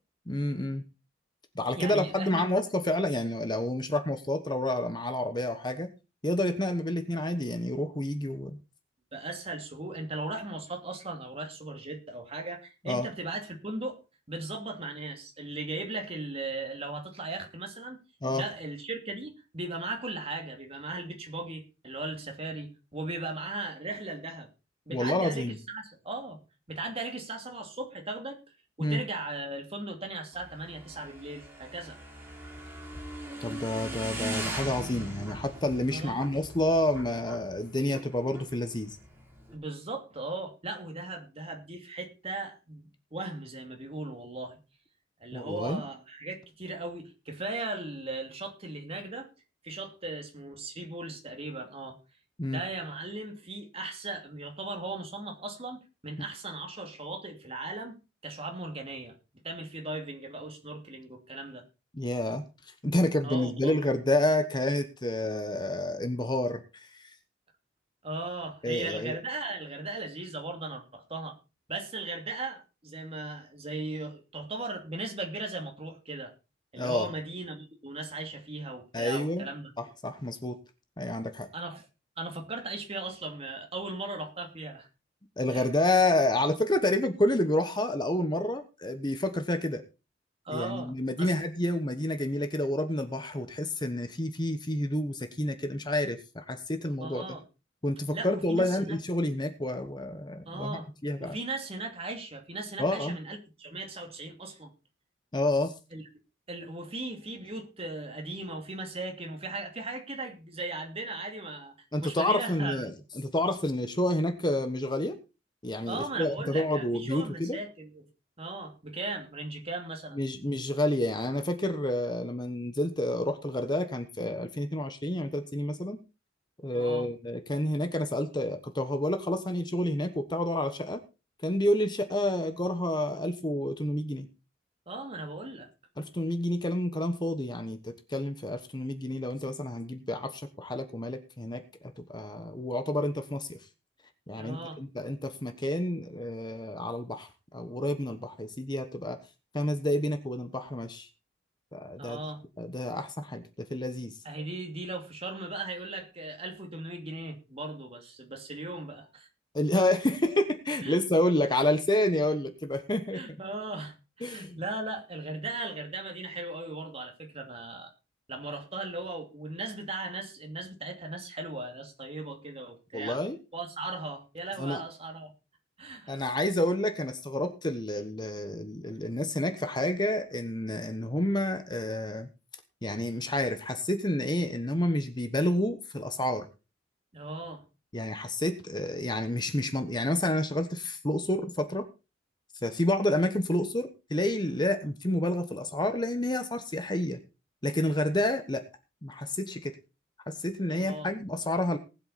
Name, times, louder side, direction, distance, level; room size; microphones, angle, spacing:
voice 1, 0.3-0.8 1.5-5.9 6.2-8.6 12.9-13.1 18.2-18.4 24.9-25.5 28.8-29.0 33.4-39.0 45.3-45.8 52.4-52.6 61.9-62.4 62.8-67.1 68.6-69.1 76.8-77.1 78.9-79.5 79.8-80.6 81.0-81.5 85.4-89.8 90.5-97.2 97.8-101.4 102.8-103.2 105.3-105.7 111.9-115.2 115.6-117.6 120.1-126.0 126.6-131.0 131.4-134.3 136.0-141.6 142.0-143.6 144.3-147.3 147.5-149.2 149.5-151.1 151.7-152.2 152.6-153.4 153.7-154.1 159.5-163.2 164.2-164.6 172.9-173.4 174.6-174.8 176.1-182.3 182.8-186.5 187.9-191.9 192.6-197.2 197.6-198.6 199.0-199.7 200.3-201.8, left 1 dB, 25° left, 1.2 m, -29 dB
voice 2, 1.8-2.5 9.1-14.0 14.3-18.0 18.3-24.5 24.9-26.4 26.7-28.4 28.8-32.0 35.9-36.3 39.5-44.6 45.2-49.3 49.6-51.9 52.5-57.9 58.2-59.1 59.4-61.6 63.2-63.7 68.0-71.4 71.7-76.3 76.7-79.7 81.5-81.8 82.2-84.9 85.5-85.7 90.4-91.3 97.0-97.4 98.1-99.0 100.5-100.9 101.2-104.7 105.9-106.0 106.5-113.0 115.9-118.1 118.4-120.2 126.7-127.1 134.9-135.7 144.4-144.8 152.0-152.4 154.2-159.3 160.8-161.0 163.1-167.9 168.3-173.2 173.5-175.3 175.8-176.2 187.1-187.7 200.7-201.1, right 2 dB, 30° right, 2.8 m, -37 dB
Motorcycle / Engine, 30.3-39.5, right 1 dB, 10° right, 3.5 m, -40 dB
19.0 x 8.1 x 4.2 m
head